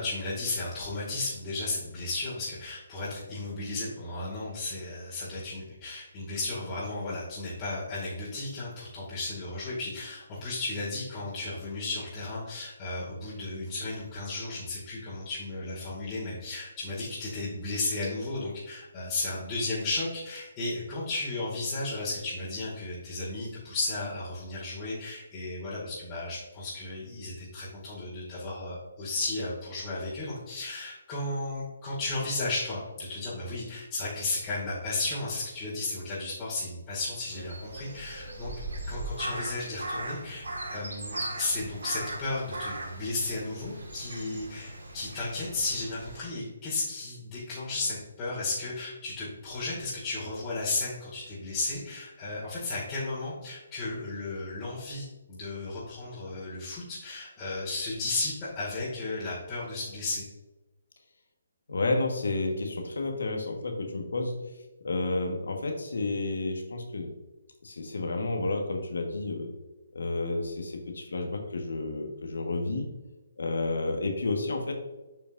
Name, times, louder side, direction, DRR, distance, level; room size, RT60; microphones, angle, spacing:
voice 1, 0.0-38.5 38.9-60.3, left 2 dB, 25° left, -9 dB, 2.0 m, -34 dB
Crow, 37.3-46.2, right 2 dB, 75° right, 1.8 m, -38 dB
voice 2, 61.7-64.3 64.8-67.1 67.6-69.5 69.9-72.9 73.4-74.7, left 2 dB, 70° left, 3 dB, 1.4 m, -31 dB
7.6 x 5.3 x 2.6 m, 1.1 s
figure-of-eight pair, 145°, 0 cm